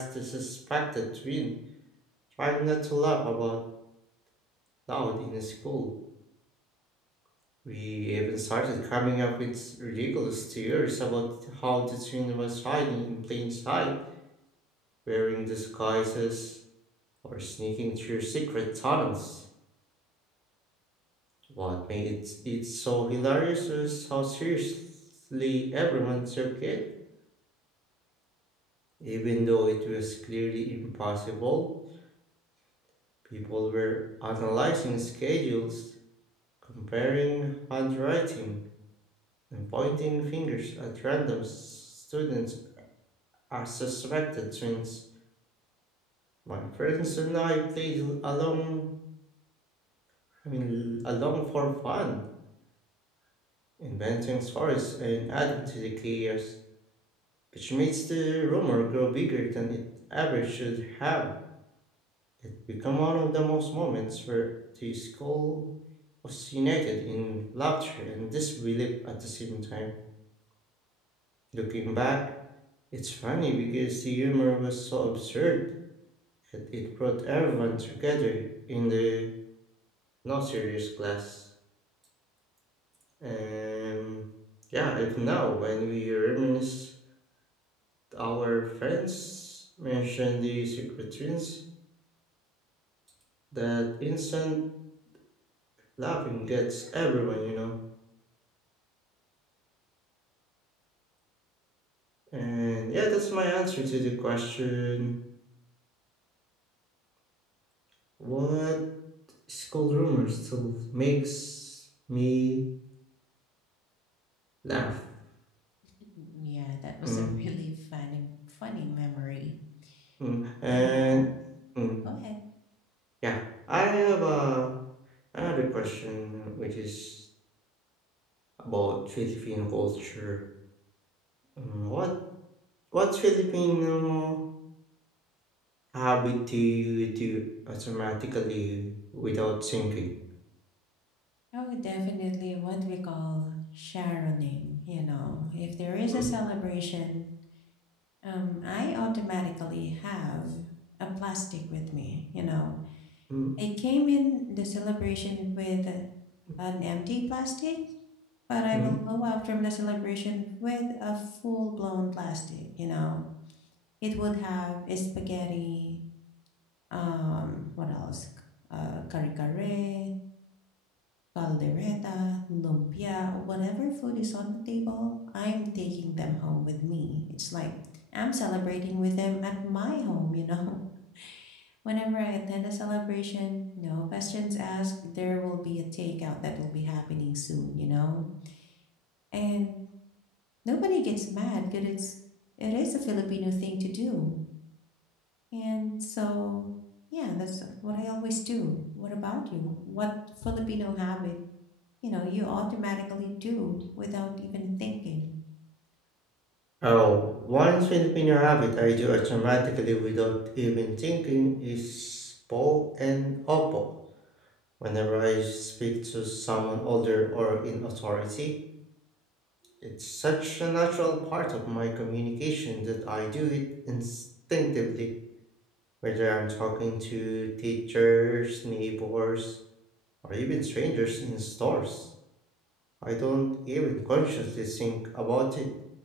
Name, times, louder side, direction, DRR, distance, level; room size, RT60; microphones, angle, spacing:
voice 1, 0.0-1.5 2.4-3.6 4.9-5.9 7.6-14.0 15.1-16.6 17.3-19.4 21.6-24.8 25.3-26.8 29.0-31.7 33.3-35.8 36.7-38.6 39.5-42.5 43.5-45.0 46.5-48.9 50.4-52.2 53.8-56.5 57.5-59.8 60.1-61.3 62.7-64.5 64.8-65.7 66.2-69.9 71.5-72.2 72.9-75.6 76.5-79.3 80.2-81.5 83.2-84.2 84.7-86.9 88.1-91.6 93.5-94.6 96.0-97.7 102.3-105.2 108.2-108.8 109.5-112.6 114.6-115.0 117.0-117.4 120.2-121.2 121.8-122.0 123.2-123.4 123.7-124.7 125.3-127.2 128.6-130.4 131.6-132.2 132.9-134.4 135.9-140.1 146.1-146.3 153.3-153.6 156.5-156.6 158.7-159.0 206.8-213.9 214.8-218.6 219.8-224.2 224.5-225.1 226.0-229.6 230.2-232.1 233.0-235.7, right 2 dB, 15° right, 0 dB, 0.6 m, -29 dB
voice 2, 116.2-118.3 118.6-119.5 119.8-120.0 120.7-121.2 122.0-122.4 141.5-147.3 148.2-150.7 151.0-152.7 153.6-156.0 156.6-157.8 158.5-163.2 164.0-166.0 166.9-168.3 168.7-170.1 171.4-177.7 178.1-180.8 181.2-188.6 189.3-189.7 190.6-192.1 192.6-194.4 195.5-196.7 197.1-200.1 200.4-201.3 202.0-205.3, left 3 dB, 65° left, 3 dB, 0.4 m, -31 dB
2.3 x 2.2 x 3.6 m, 0.84 s
cardioid pair, 155°, 0 cm